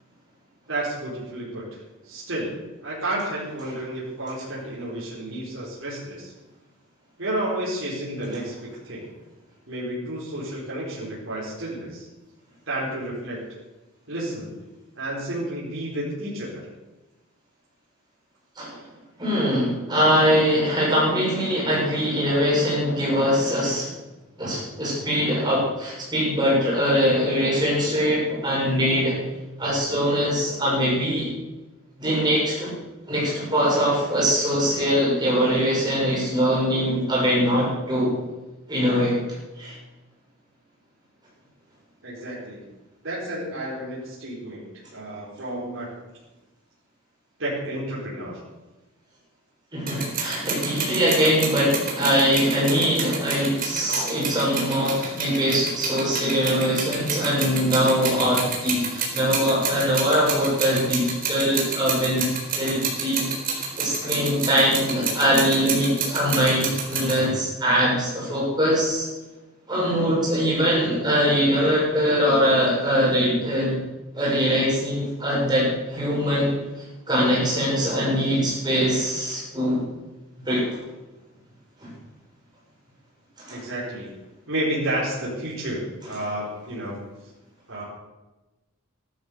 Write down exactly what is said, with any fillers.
That's beautifully put. Still, I can't help wondering if constant innovation leaves us restless. We are always chasing the next big thing. Maybe true social connection requires stillness, time to reflect, listen, and simply be with each other. Hmm, I, I completely agree. Innovation gives us a, s- a s- a speed up, speed, but a re- relationship and need a slowness. Uh, maybe the next next part of a social evaluation is learning uh, when not to innovate. Exactly. That's an ironic statement uh, from a tech entrepreneur. Deeply again, but I, I need it's it's some of the best social innovations and now are the now uh, now are about the digital uh, well healthy screen time uh, limit uh, mindfulness apps focus on moods even uh, innovator or uh, uh, re- uh, realizing uh, that human connections uh, need space to breathe. Exactly. Maybe that's the future. Uh, you know, uh,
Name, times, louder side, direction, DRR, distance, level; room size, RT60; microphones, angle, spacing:
voice 1, 0.7-1.6 2.0-2.5 2.8-6.3 7.2-9.1 9.7-12.0 12.7-13.4 14.1-14.5 15.0-16.6 42.0-42.6 43.0-44.7 44.9-45.9 47.4-48.4 83.5-84.1 84.5-87.0 87.7-87.8, right 1 dB, 60° right, -7 dB, 4.5 m, -31 dB
voice 2, 19.2-23.9 24.4-29.2 29.6-31.3 32.0-32.7 33.1-38.1 38.7-39.2 39.6-39.7 49.7-69.1 69.7-73.8 74.1-76.5 77.1-79.8 80.4-80.8 81.8-81.9 83.4-83.6, equal, 20° right, -6 dB, 7.1 m, -22 dB
sound 1, 49.9-67.3, right 5 dB, 40° right, 4.0 m, -29 dB
14.0 x 12.0 x 6.8 m, 1.1 s
head